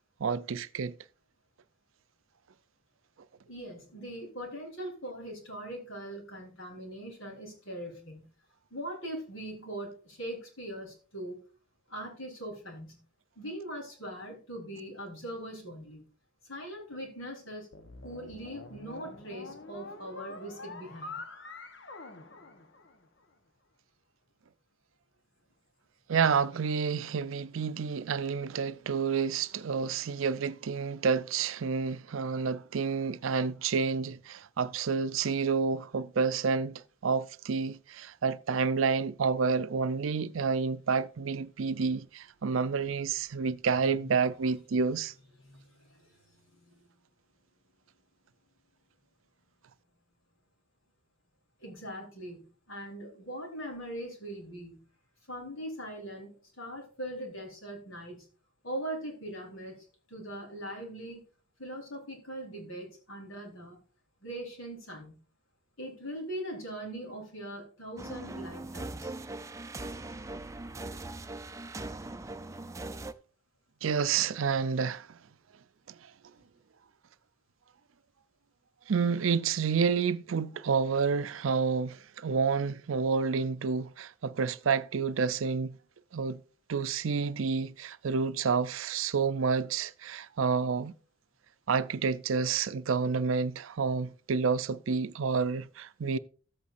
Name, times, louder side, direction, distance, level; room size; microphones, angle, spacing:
voice 1, 0.2-0.9 26.1-45.1 73.8-75.2 78.9-85.8 86.1-86.4 86.7-90.9 91.7-96.2, right 5 dB, 80° right, 0.5 m, -29 dB
voice 2, 3.4-8.3 8.7-11.4 11.9-13.0 13.4-16.0 16.4-17.8 18.0-21.2 43.9-44.2 45.4-46.8 51.6-54.8 55.3-58.3 58.6-61.2 61.6-63.8 64.2-65.2 65.8-69.1 76.4-76.5, right 1 dB, 80° left, 4.2 m, -41 dB
sound 1, 17.7-23.2, left 3 dB, 60° left, 1.1 m, -46 dB
sound 2, 68.0-73.1, right 2 dB, 15° right, 0.5 m, -40 dB
13.5 x 8.4 x 2.6 m
head